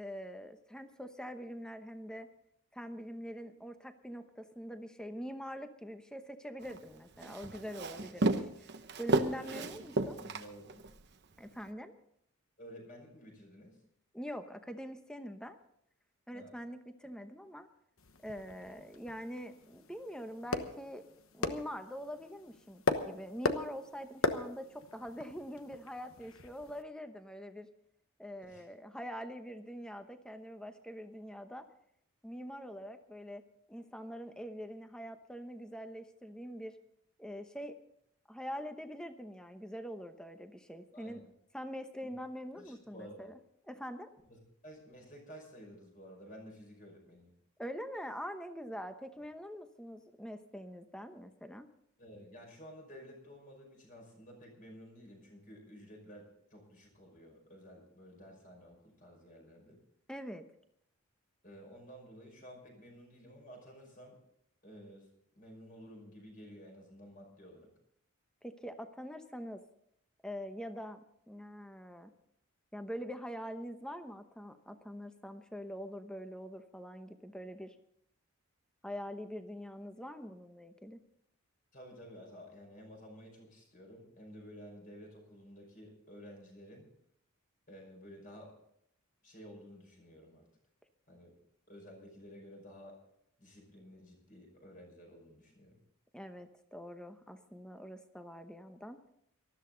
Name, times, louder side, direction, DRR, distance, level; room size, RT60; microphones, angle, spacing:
voice 1, 0.0-2.3 2.7-8.7 9.0-10.2 11.4-11.9 14.1-15.6 16.3-17.7 18.2-21.0 21.3-27.7 28.2-31.6 32.2-33.4 33.7-36.8 37.2-37.7 38.3-41.2 41.5-43.4 43.6-44.1 47.6-51.7 60.1-60.4 68.4-69.6 70.2-72.1 72.7-77.8 78.8-81.0 96.1-99.1, equal, 5° left, 8 dB, 0.9 m, -44 dB
Walk footsteps, 6.6-11.0, right 2 dB, 50° right, 0.9 m, -33 dB
voice 2, 9.3-9.7 10.0-10.9 12.6-13.8 16.3-16.6 28.4-28.7 40.9-41.3 42.0-42.1 42.6-43.3 44.3-47.3 52.0-59.8 61.4-64.2 64.6-65.1 65.4-67.7 81.7-86.9 87.7-88.5 89.2-90.5 91.1-91.4 91.7-93.0 93.4-95.8, equal, 40° left, 1 dB, 5.5 m, -53 dB
sound 1, 18.0-26.8, left 3 dB, 65° left, 1.1 m, -39 dB
19.5 x 13.5 x 3.9 m, 0.74 s
head